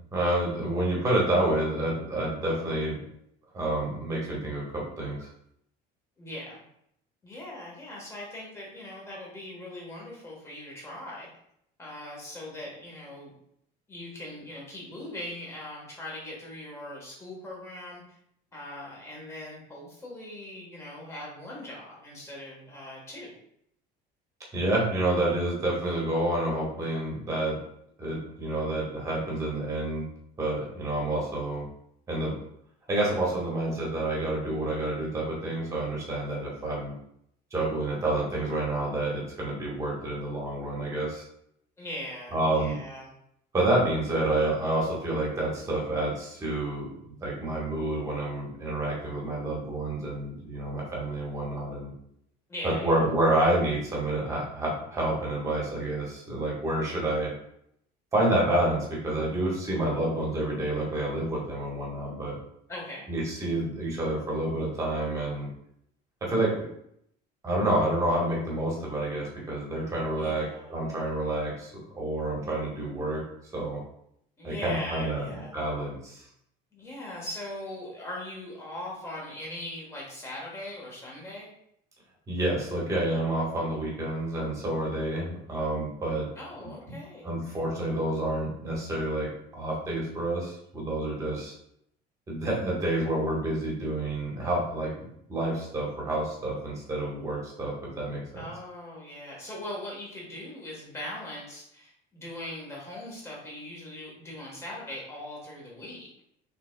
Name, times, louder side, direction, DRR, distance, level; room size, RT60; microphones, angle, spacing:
voice 1, 0.0-3.0 3.5-5.3 24.5-27.6 28.0-30.1 30.4-31.7 32.1-32.3 32.9-36.9 37.5-41.2 42.3-42.8 43.5-51.9 52.6-57.3 58.1-62.4 63.1-65.5 66.2-66.7 67.4-73.2 73.5-73.8 74.4-75.3 75.5-76.2 82.3-86.3 87.2-91.5 92.3-94.9 95.3-98.4, right 1 dB, 15° right, -4 dB, 1.3 m, -28 dB
voice 2, 6.2-6.6 7.2-11.3 11.8-13.3 13.9-18.0 18.5-23.3 41.8-43.1 52.5-53.0 62.7-63.1 70.2-71.1 74.4-75.5 76.7-81.5 86.3-87.3 98.3-106.1, left 1 dB, 15° left, -4 dB, 1.3 m, -40 dB
5.9 x 3.4 x 2.2 m, 0.73 s
cardioid pair, 170°, 19 cm